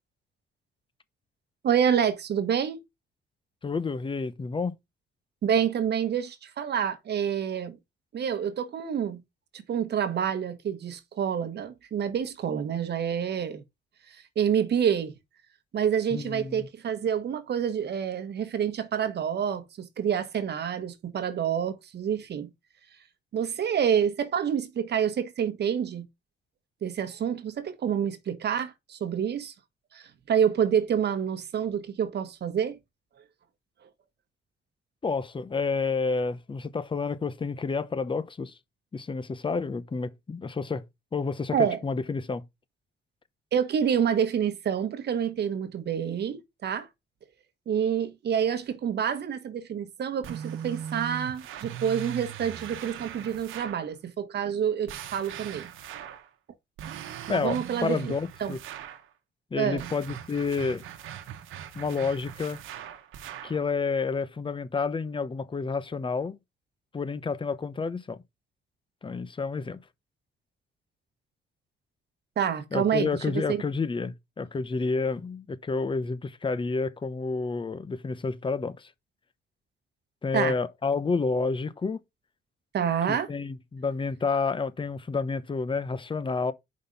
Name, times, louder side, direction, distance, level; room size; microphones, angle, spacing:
voice 1, 1.6-2.8 5.4-7.8 8.1-9.2 9.5-13.6 14.1-15.1 15.7-22.5 23.3-26.1 26.8-29.5 29.9-32.8 41.5-41.8 43.5-46.9 47.7-55.7 57.3-58.6 59.5-59.9 72.4-73.6 80.3-80.5 82.7-83.3, right 8 dB, 55° right, 1.3 m, -28 dB
voice 2, 3.6-4.7 16.1-16.7 35.0-38.6 38.9-40.8 41.1-42.4 57.3-58.6 59.5-60.8 61.7-62.6 63.4-66.4 66.9-68.2 69.0-69.8 72.7-78.9 80.2-82.0 83.1-86.5, left 4 dB, 25° left, 0.8 m, -29 dB
sound 1, 50.2-53.9 54.9-56.3 56.8-59.1 59.8-63.6, right 10 dB, 85° right, 1.1 m, -40 dB
5.3 x 4.1 x 5.3 m
cardioid pair, 90°, 20 cm